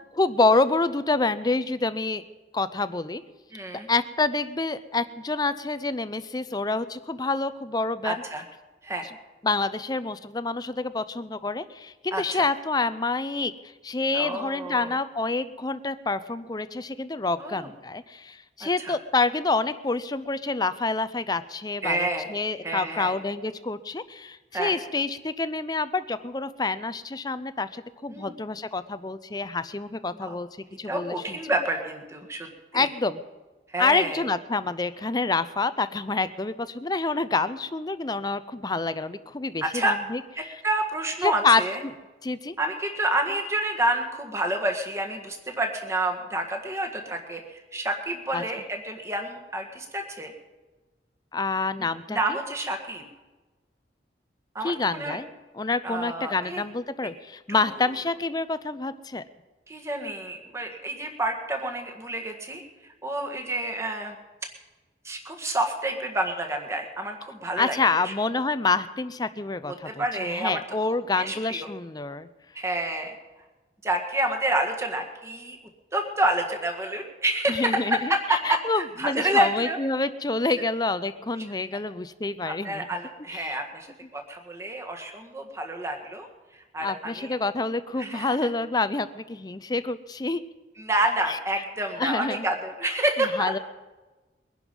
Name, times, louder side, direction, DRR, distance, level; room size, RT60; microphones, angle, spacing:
voice 1, 0.1-2.2 2.5-3.2 3.9-8.2 9.4-13.5 13.8-30.5 30.8-31.4 32.7-33.2 33.8-40.6 41.2-41.9 42.2-42.6 48.3-48.4 51.3-52.4 54.6-55.2 55.5-59.2 67.6-72.3 77.5-82.8 83.3-83.6 86.8-90.4 91.3-91.4 92.0-92.5 92.8-92.9 93.4-93.6, left 3 dB, 20° left, 14 dB, 0.5 m, -27 dB
voice 2, 3.5-3.9 8.0-8.5 8.8-9.1 12.1-12.5 14.1-14.9 17.4-17.7 18.6-19.0 21.8-22.3 22.6-23.1 24.5-24.7 28.1-28.3 30.2-30.4 30.8-32.5 32.7-32.9 33.7-34.2 39.6-39.9 40.4-41.8 42.6-50.3 52.1-53.0 54.6-55.2 55.8-56.6 57.5-57.7 59.7-62.6 63.0-64.2 65.0-67.8 68.0-68.1 69.7-70.6 71.2-71.7 72.6-73.2 73.8-75.6 75.9-79.8 82.5-83.9 84.1-86.3 86.7-87.3 88.0-88.5 90.8-93.3, right 1 dB, 15° right, 3 dB, 1.7 m, -29 dB
22.0 x 11.0 x 5.4 m, 1.2 s
head